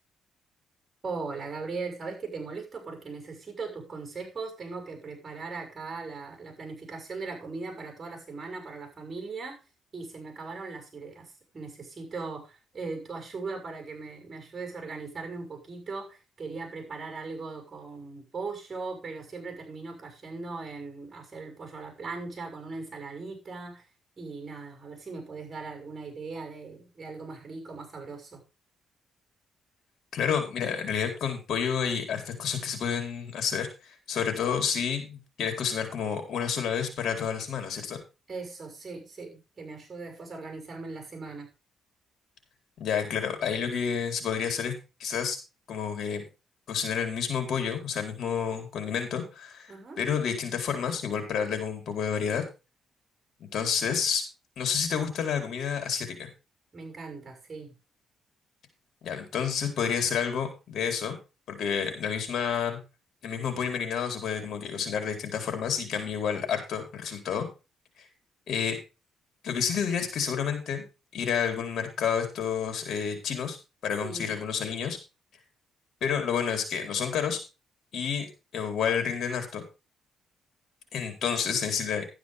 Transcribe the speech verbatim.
Hola Gabriel, sabes que te molesto porque necesito tus consejos. Tengo que preparar acá la, la planificación de la comida para toda la semana, para la familia, y se me acabaron las ideas. Necesito eh, tu ayuda para que me, me ayudes a organizarme un poquito. Quería preparar algo con pollo, pero siempre termino cayendo en hacer el pollo a la plancha con una ensaladita y nada, a ver si me podés dar alguna idea de, de algo más rico, más sabroso. Claro, mira, en realidad con pollo hay hartas cosas que se pueden hacer, sobre todo si quieres cocinar como una sola vez para todas las semanas, ¿cierto? Eso, sí, sí, que me ayude después a organizarme en la semana. Ya, claro, ahí lo que se podría hacer es quizás como que cocinar el mismo pollo, o sea, el mismo condimento, Ajá. pero de distintas formas, igual para darle como un poco de variedad. Entonces, no sé si te gusta la comida asiática. Me encanta, sí. Ya, entonces podría ser algo de eso, porque la misma, el mismo pollo marinado se puede como que cocinar de distintas formas y cambia igual harto el resultado. Eh, lo que sí te diría es que seguramente ir a algún mercado de estos eh, chinos para conseguir Mm, algunos aliños, pero lo bueno es que no son caros y igual rinden harto. Entonces necesita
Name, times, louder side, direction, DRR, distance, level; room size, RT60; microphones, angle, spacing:
voice 1, 1.0-9.6 9.9-23.8 24.2-28.4 38.3-41.5 49.7-50.0 56.7-57.7 74.0-74.3, right 4 dB, 35° right, 4 dB, 6.6 m, -39 dB
voice 2, 30.1-38.0 42.8-44.7 45.0-45.4 45.7-46.2 46.7-49.7 50.0-52.4 53.4-54.2 54.6-56.3 59.0-61.2 61.5-62.8 63.2-67.5 68.5-68.8 69.4-70.8 71.1-73.6 73.8-75.0 76.0-77.4 77.9-78.3 78.5-79.6 80.9-82.0, left 7 dB, 65° left, 5 dB, 4.2 m, -29 dB
12.5 x 10.5 x 3.6 m, 0.30 s
cardioid pair, 90°, 0 cm